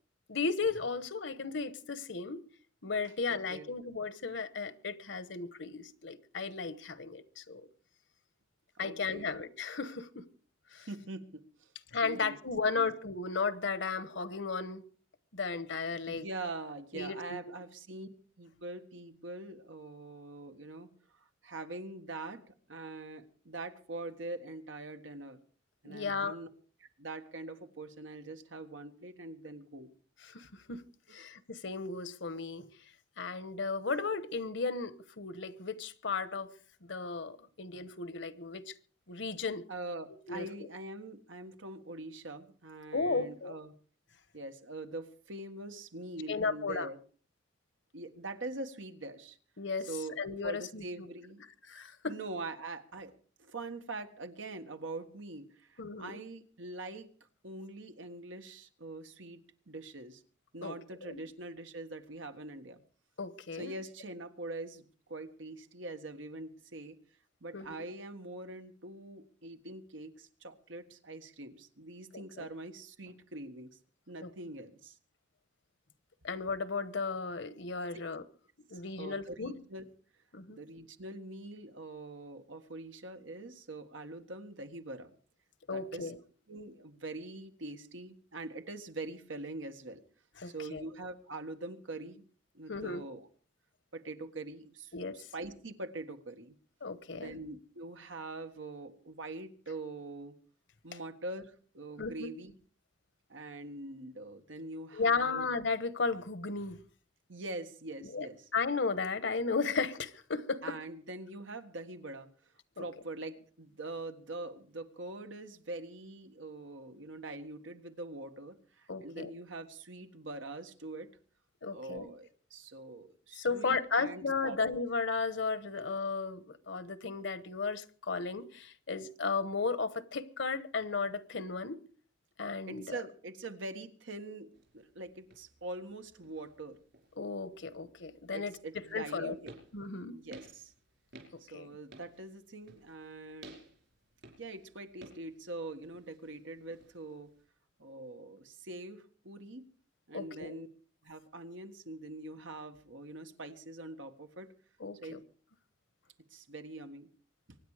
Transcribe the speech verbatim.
These days, also, I can say it's the same, but yeah, liking Okay. towards it, uh, it has increased. Like, I like having it, so I can have Okay. it. And that too, Nice. one or Nice. two, not that I'm hogging on the entire like Yeah, yeah. plates. I have I've seen people people uh, you know having that uh, that for their entire dinner. And I, Yeah. I'm not that kind of a person. I'll just have one plate and then go. The same goes for me. And uh, what about Indian food? Like, which part of the Indian food you like? Which region Uh, you I say? I am I am from Odisha, and Oh, uh, yes, uh, the famous meal chena in poda. there. Yeah, that is a sweet dish. Yes, So and you're for a the sweet tooth. savory, no, I, I, I fun fact again about me, Mhm. I like only English uh, sweet dishes, not the Okay. traditional dishes that we have in India. So Okay. yes, chena poda is quite tasty as everyone say, but I Mhm. am more into eating cakes, chocolates, ice creams. These things Okay. are my sweet cravings, nothing Okay. else. And what about the your Same. uh, Yes. Uh, regional the food? regional, the Mhm. regional meal uh, of Odisha is uh, aloo dum dahi vada. That is Okay. something very tasty and it is very filling as well. So Okay. you have aloo dum curry, the Mhm. potato curry, s- Yes. spicy potato curry. Okay. Then you have uh, white uh, mutter uh, Mhm. gravy, and uh, then you have Yeah, that we call ghugni. yes, yes, Yes, yes. I know that. I know that. And then you have dahi bada, Okay. proper like the the the curd is very uh, you know diluted with the water, and then Okay. you have sweet baras to it. Okay. uh, so So for sweet us, and the soft. dahi vadas or the, uh, or the thing that you are calling is uh, more of a thick curd and not a thin one. And it's uh, a it's a very thin, like it's almost water. okay, okay, then it's it's it's different for us. diluted. Mm-hmm. Yes. Okay. So that is the thing. And yeah, it's quite tasty. It's uh, you know decorated with uh, uh, save puri, and Okay. then have onions, and then you have uh, you know spices on top of it. So Okay. it, it's very yummy.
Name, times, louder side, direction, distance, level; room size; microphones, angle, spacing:
voice 1, 0.3-2.4 2.8-7.7 8.8-10.2 10.7-10.9 11.9-14.8 15.3-16.3 16.9-17.2 25.8-26.4 30.3-30.8 31.1-32.6 33.2-36.5 36.8-38.7 39.1-39.6 40.3-40.5 42.9-43.6 46.3-46.9 49.6-49.9 50.2-51.1 51.7-52.1 55.8-56.2 60.6-60.8 61.0-61.2 63.2-63.7 67.5-67.8 72.1-72.5 74.2-74.3 76.2-78.2 78.7-79.5 80.3-80.6 85.7-86.2 90.4-90.8 92.7-93.0 94.9-95.3 96.8-97.3 102.0-102.3 104.9-106.8 108.0-110.6 112.8-112.9 118.9-119.3 121.6-122.1 123.3-131.8 132.4-132.8 137.2-139.3 139.7-140.2 141.5-141.7 150.1-150.5 154.8-155.2, left 4 dB, 70° left, 1.1 m, -35 dB
voice 2, 3.0-3.7 8.8-9.3 10.9-11.7 12.0-12.4 12.7-12.9 16.1-18.1 18.4-20.9 21.2-25.4 25.8-26.5 26.8-29.9 31.2-31.3 39.7-43.7 44.3-47.0 47.9-49.4 49.9-51.4 52.0-53.1 53.4-57.1 57.4-60.2 60.5-62.8 63.5-67.0 67.4-73.8 74.1-75.0 79.0-79.9 80.5-85.1 85.7-86.1 86.5-90.0 90.4-92.2 92.5-93.3 93.9-96.5 97.1-100.3 100.8-102.5 103.3-105.5 107.3-108.5 110.6-112.3 112.8-121.1 121.7-124.6 132.7-134.5 134.7-136.8 138.3-139.5 140.1-140.7 141.4-143.6 144.4-147.3 147.8-149.6 150.1-150.7 151.0-154.5 155.0-155.2 156.3-157.1, right 2 dB, 90° right, 1.6 m, -44 dB
sound 1, 134.5-147.4, right 2 dB, 65° right, 5.2 m, -57 dB
24.5 x 10.0 x 4.9 m
head